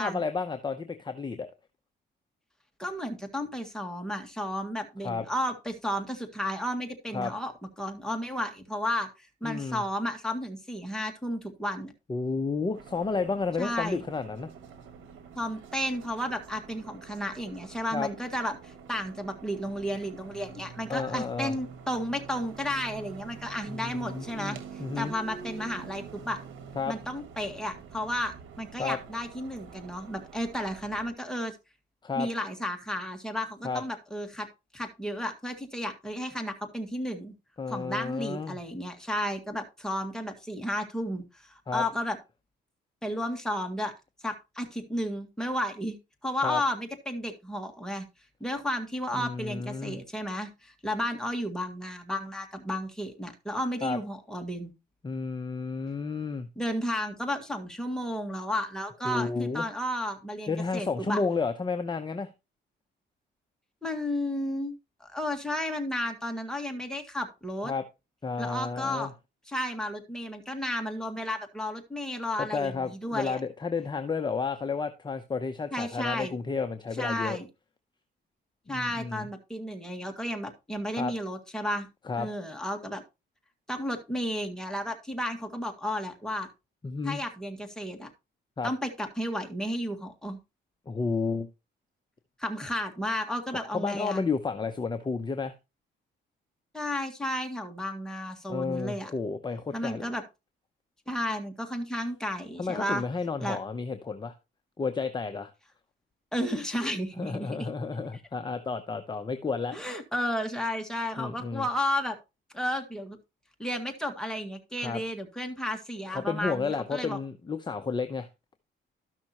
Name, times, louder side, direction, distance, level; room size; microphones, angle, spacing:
voice 1, 0.0-1.5 5.0-5.3 7.1-7.3 9.4-9.8 12.1-14.5 17.9-18.1 20.9-21.5 23.7-25.1 26.7-27.0 28.8-29.0 32.0-32.3 33.6-33.8 37.6-38.6 41.7-41.8 46.4-46.6 49.1-50.0 53.8-54.0 55.0-56.5 59.0-59.6 60.5-62.3 67.6-67.8 68.2-69.1 72.4-77.4 78.7-79.3 81.0-81.1 82.1-82.3 86.8-87.2 88.6-88.7 90.9-91.5 93.7-95.5 98.5-100.1 102.6-104.3 104.8-105.5 107.2-109.8 111.2-111.6 114.8-115.0 116.1-118.3, left 4 dB, 20° left, 0.7 m, -31 dB
voice 2, 2.8-7.5 7.8-11.9 13.6-14.0 15.4-24.6 25.0-26.4 26.9-31.6 32.2-34.5 34.7-37.3 37.7-42.2 43.0-43.9 44.2-46.0 46.2-48.1 48.4-54.7 56.6-61.2 63.8-67.7 68.4-69.1 69.5-73.4 75.7-76.3 77.0-77.5 78.7-81.9 82.2-83.0 83.7-86.5 87.0-88.1 88.6-90.4 92.4-94.2 96.7-99.1 99.7-100.2 101.1-103.0 103.4-103.6 106.3-107.7 108.1-108.2 109.7-112.2 112.5-113.2 113.6-117.2, equal, 5° left, 1.8 m, -33 dB
sound 1, 12.7-31.1, right 6 dB, 80° right, 1.3 m, -46 dB
13.0 x 6.0 x 2.9 m
cardioid pair, 90°, 20 cm